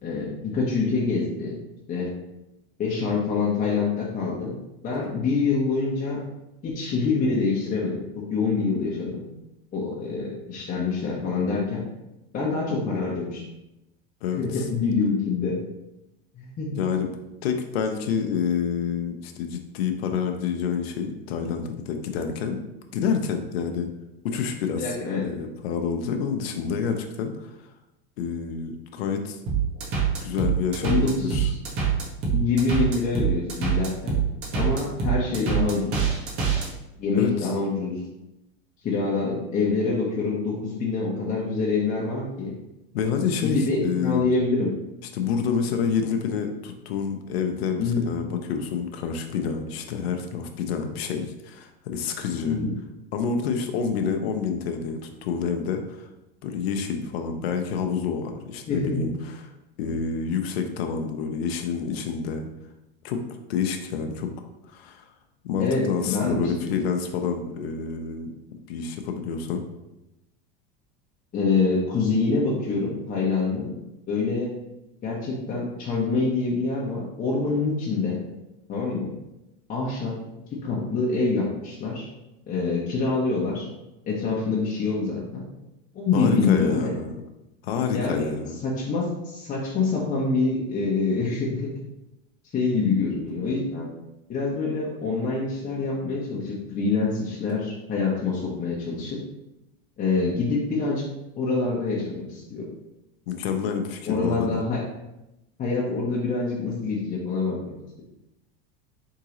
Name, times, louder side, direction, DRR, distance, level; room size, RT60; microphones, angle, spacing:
voice 1, 0.0-1.6 1.9-2.1 2.8-4.6 4.8-6.2 6.6-9.2 9.7-11.8 12.3-13.4 14.3-15.5 16.3-16.7 24.8-25.3 30.8-31.5 32.3-34.2 34.5-36.0 37.0-38.0 38.8-42.5 43.4-44.7 47.8-48.1 52.4-52.7 58.7-59.1 65.6-66.5 71.3-73.7 74.1-74.5 75.0-78.2 78.7-79.1 79.7-80.2 80.5-82.1 82.5-83.7 84.1-85.5 85.9-86.9 87.9-88.3 88.6-91.7 92.5-93.9 94.3-99.2 100.0-101.0 101.4-102.7 104.1-104.8 105.6-107.6, left 4 dB, 25° left, -5 dB, 0.9 m, -25 dB
voice 2, 14.2-14.7 16.8-17.1 17.4-22.6 22.9-23.9 24.2-25.0 25.2-27.7 28.2-29.4 30.2-31.5 37.1-37.5 42.9-44.2 45.1-52.6 53.1-56.1 56.4-59.3 59.8-62.5 63.0-63.2 63.5-64.3 64.7-65.0 65.4-68.3 68.7-69.6 86.1-87.1 87.6-88.6 103.3-104.6, left 6 dB, 90° left, 5 dB, 0.7 m, -28 dB
sound 1, 29.5-36.7, right 7 dB, 50° right, 1.4 m, -24 dB
4.7 x 3.7 x 3.0 m, 0.93 s
supercardioid pair, 125°, 30 cm